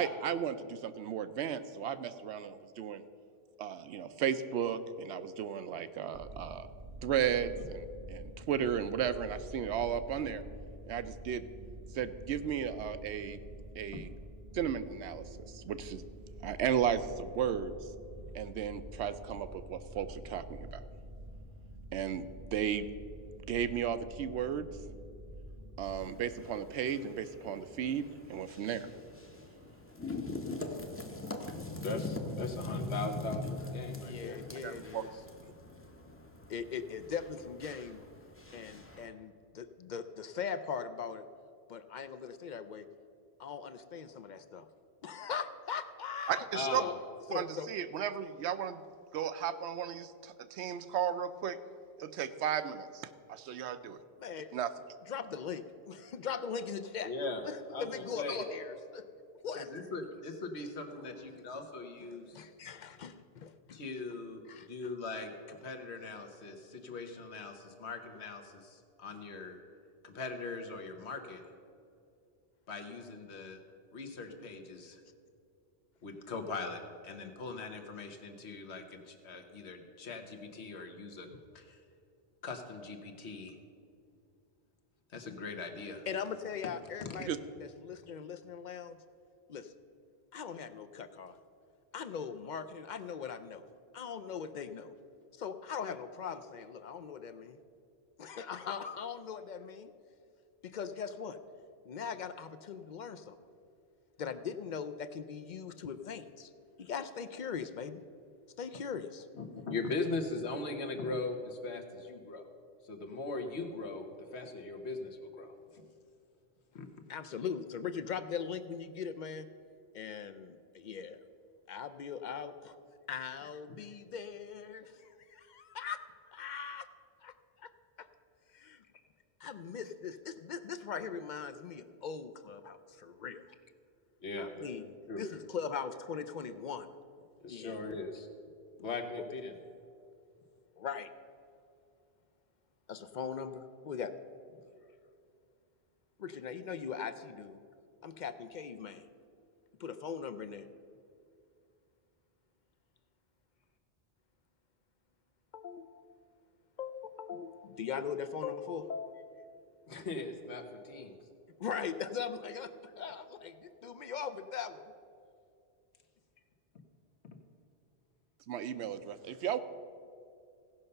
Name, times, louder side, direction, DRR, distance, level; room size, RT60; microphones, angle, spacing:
voice 1, 0.0-3.0 3.6-6.7 7.0-10.4 10.8-11.4 11.9-13.4 13.8-14.1 14.5-16.1 16.4-17.7 18.3-20.8 21.9-22.9 23.5-24.7 25.8-28.0 28.3-28.9 34.6-35.0 46.3-46.8 47.3-48.8 49.1-51.6 52.0-54.0 54.5-54.7 87.2-87.4 168.5-169.6, right 8 dB, 80° right, 12 dB, 0.9 m, -34 dB
sound 1, 6.1-26.1, right 1 dB, 35° right, 0.7 m, -48 dB
sound 2, 25.8-39.1, left 2 dB, 15° left, 0.6 m, -43 dB
voice 2, 31.8-34.4 46.5-47.0 57.0-57.4 57.7-58.5 59.5-62.4 63.7-64.4 64.7-69.6 70.0-71.4 72.7-73.6 73.9-75.0 76.0-81.8 82.4-83.6 85.1-86.1 87.0-87.1 106.8-106.9 109.3-112.5 112.8-114.1 114.3-115.8 116.7-116.9 134.2-134.6 135.1-135.2 137.4-138.3 138.8-139.5 159.9-161.2, left 3 dB, 80° left, 4 dB, 1.4 m, -40 dB
voice 3, 34.0-35.1 36.5-38.0 38.5-41.3 41.7-42.9 43.4-44.7 45.0-46.5 46.8-46.9 47.3-47.7 54.2-54.5 55.1-57.1 57.5-59.1 59.4-59.7 61.0-61.5 62.3-63.8 64.4-64.9 86.1-87.3 87.6-89.0 89.5-89.7 90.3-91.4 91.9-93.6 93.9-94.9 95.3-97.6 98.2-99.9 100.6-101.4 101.9-103.4 104.2-106.5 106.8-108.0 108.6-109.3 117.1-119.5 119.9-121.2 121.7-122.8 123.1-126.9 127.2-127.3 127.6-127.7 128.0-128.1 128.5-128.9 129.4-133.4 134.4-136.9 137.5-137.8 139.2-139.3 140.8-141.1 142.9-144.1 146.2-147.6 148.0-149.1 149.8-150.7 155.5-156.2 156.8-159.6 161.6-164.9, left 7 dB, 55° left, 11 dB, 0.5 m, -40 dB
16.5 x 5.5 x 6.6 m, 2.5 s
omnidirectional pair, 1.1 m